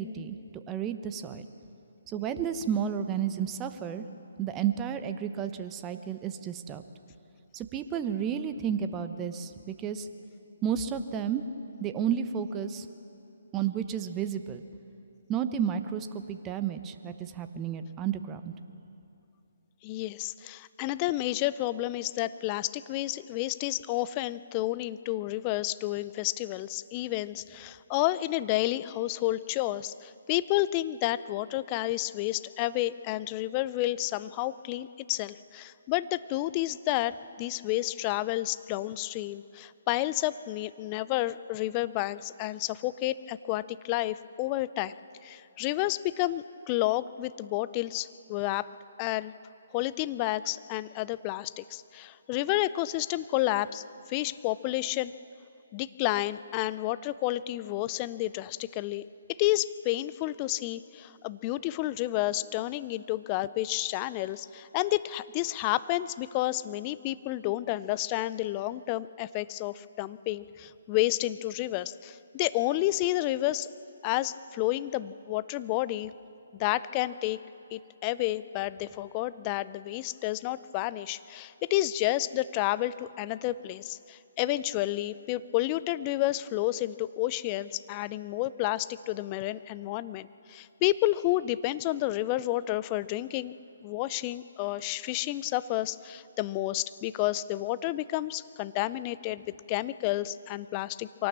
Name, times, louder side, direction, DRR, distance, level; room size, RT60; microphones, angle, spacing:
voice 1, 0.0-1.5 2.1-4.0 4.4-6.8 7.5-10.1 10.6-11.4 11.8-12.9 13.5-14.6 15.3-18.5, right 8 dB, 20° right, 9 dB, 1.0 m, -32 dB
voice 2, 19.8-44.9 45.2-48.7 49.0-49.3 49.7-55.1 55.7-59.0 59.3-73.7 74.0-76.1 76.5-77.4 77.7-93.5 93.8-99.4 99.7-101.3, left 16 dB, 25° left, 16 dB, 0.5 m, -30 dB
24.0 x 18.0 x 7.4 m, 2.8 s
figure-of-eight pair, 140°, 0 cm